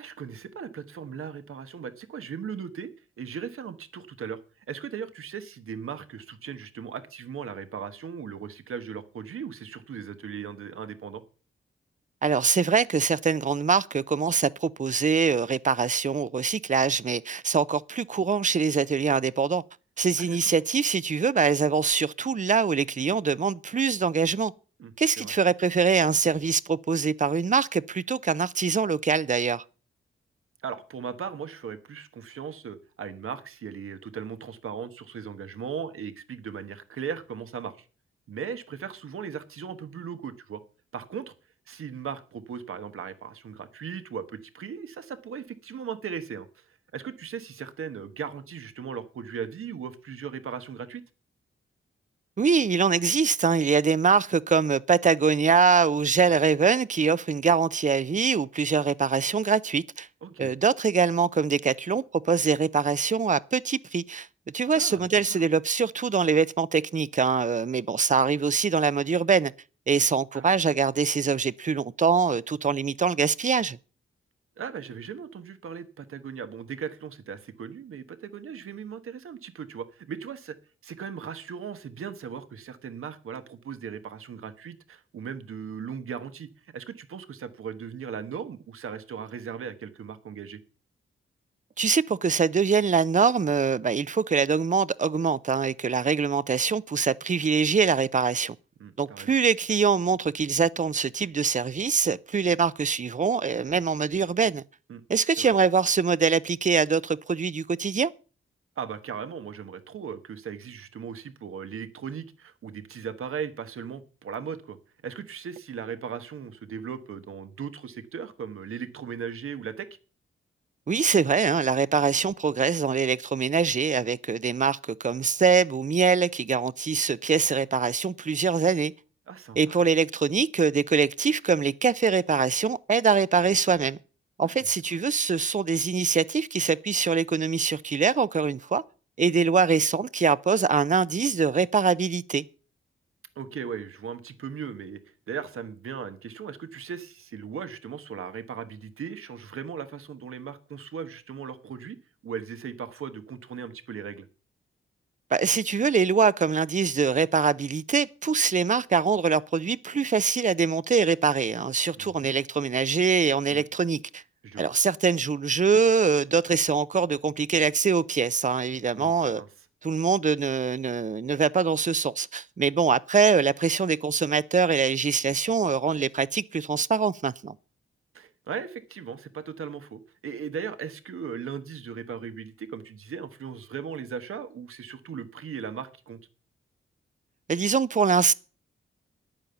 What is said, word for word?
Ah, je connaissais pas la plateforme La Réparation. Bah, tu sais quoi? Je vais me le noter et j'irai faire un petit tour tout à l'heure. Est-ce que d'ailleurs tu sais si des marques soutiennent justement activement la réparation ou le recyclage de leurs produits ou c'est surtout des ateliers indé- indépendants? Alors c'est vrai que certaines grandes marques commencent à proposer euh, réparation ou recyclage, mais c'est encore plus courant chez les ateliers indépendants. Ces Ah, d'accord. initiatives, si tu veux, bah, elles avancent surtout là où les clients demandent plus d'engagement. Hmm, Qu'est-ce c'est qui te vrai. ferait préférer un service proposé par une marque plutôt qu'un artisan local d'ailleurs? Alors pour ma part, moi je ferais plus confiance euh, à une marque si elle est totalement transparente sur ses engagements et explique de manière claire comment ça marche. Mais je préfère souvent les artisans un peu plus locaux, tu vois. Par contre, si une marque propose par exemple la réparation gratuite ou à petit prix, ça, ça pourrait effectivement m'intéresser, hein. Est-ce que tu sais si certaines garantissent justement leurs produits à vie ou offrent plusieurs réparations gratuites? Oui, il en existe, hein. Il y a des marques comme Patagonia ou Gel Raven qui offrent une garantie à vie ou plusieurs réparations gratuites. Ok. Euh, D'autres également, comme Decathlon, proposent des réparations à petit prix. Tu vois, ce Ah, modèle se sympa. développe surtout dans les vêtements techniques, hein, euh, mais bon, ça arrive aussi dans la mode urbaine. Et ça encourage à garder ces objets plus longtemps, euh, tout en limitant le gaspillage. Ah bah, j'avais jamais entendu parler de Patagonia. Bon, Decathlon, c'était assez connu, mais Patagonia, je vais m'y m'intéresser un petit peu, tu vois. Mais tu vois, c'est c'est quand même rassurant, c'est bien de savoir que certaines marques, voilà, proposent des réparations gratuites ou même de longues garanties. Est-ce que tu penses que ça pourrait devenir la norme ou ça restera réservé à quelques marques engagées? Tu sais, pour que ça devienne la norme, heu, bah, il faut que la demande augmente, hein, et que la réglementation pousse à privilégier la réparation. Hmm, Donc t'as raison. plus les clients montrent qu'ils attendent ce type de service, plus les marques suivront, heu, même en mode urbaine. Hmm, Est-ce que c'est tu vrai. aimerais voir ce modèle appliqué à d'autres produits du quotidien? Ah bah carrément, moi j'aimerais trop euh, que ça existe justement aussi pour euh, l'électronique ou des petits appareils, pas seulement pour la mode, quoi. Est-ce que tu sais si la réparation se développe euh, dans d'autres secteurs comme l'électroménager ou la tech? Oui, c'est vrai, hein, la réparation progresse dans l'électroménager avec euh, des marques comme Seb ou Miel qui garantissent pièces et réparations plusieurs années. Ah, Et pour sympa. l'électronique, euh, des collectifs comme les cafés réparation aident à réparer soi-même. En fait, si tu OK. veux, ce sont des initiatives qui s'appuient sur l'économie circulaire, encore une fois, et des lois récentes qui imposent un indice de réparabilité. OK, ouais, je vois un petit peu mieux, mais d'ailleurs, ça me vient à une question. Est-ce que tu sais si ces lois, justement, sur la réparabilité changent vraiment la façon dont les marques conçoivent, justement, leurs produits ou elles essayent parfois de contourner un petit peu les règles? Bah, si tu veux, les lois comme l'indice de réparabilité poussent les marques à rendre leurs produits plus faciles à démonter et réparer, hein, surtout en Mmh. électroménager et en Mmh. électronique. Je Alors vois. certaines jouent le jeu, euh, d'autres essaient encore de compliquer l'accès aux pièces, hein, Mmh, évidemment. euh, mince. Tout le monde ne, ne, ne va pas dans ce sens. Mais bon, après, euh, la pression des consommateurs et la législation euh, rendent les pratiques plus transparentes maintenant. Ouais, effectivement, c'est pas totalement faux. Et et d'ailleurs, est-ce que, heu, l'indice de réparabilité, comme tu disais, influence vraiment les achats ou c'est surtout le prix et la marque qui comptent? Et disons que pour l'instant,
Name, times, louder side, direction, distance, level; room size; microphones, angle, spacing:
voice 1, 0.0-2.9 3.2-4.4 4.7-11.2 20.2-20.3 24.8-25.3 30.6-37.9 38.3-40.6 40.9-41.3 41.7-51.0 60.2-60.6 64.7-65.0 65.3-65.5 70.3-70.5 74.6-80.5 80.8-90.6 98.8-99.4 104.9-105.0 105.4-105.5 108.8-114.8 115.0-119.9 129.3-129.8 134.4-134.5 143.3-145.0 145.3-152.0 152.2-154.3 161.9-162.4 163.5-163.6 164.4-164.7 169.0-169.1 169.4-169.5 178.1-186.2, right 7 dB, 85° right, 1.2 m, -37 dB
voice 2, 12.2-19.6 20.0-24.5 25.0-29.6 52.4-60.1 60.4-64.3 64.5-69.5 69.9-73.8 91.8-98.6 99.0-104.6 105.1-108.1 120.9-128.9 129.6-134.0 134.4-138.8 139.2-142.4 155.3-164.2 164.6-169.4 169.8-177.6 187.5-188.3, right 5 dB, 35° right, 0.5 m, -23 dB
10.5 x 8.9 x 6.9 m
cardioid pair, 75°, 21 cm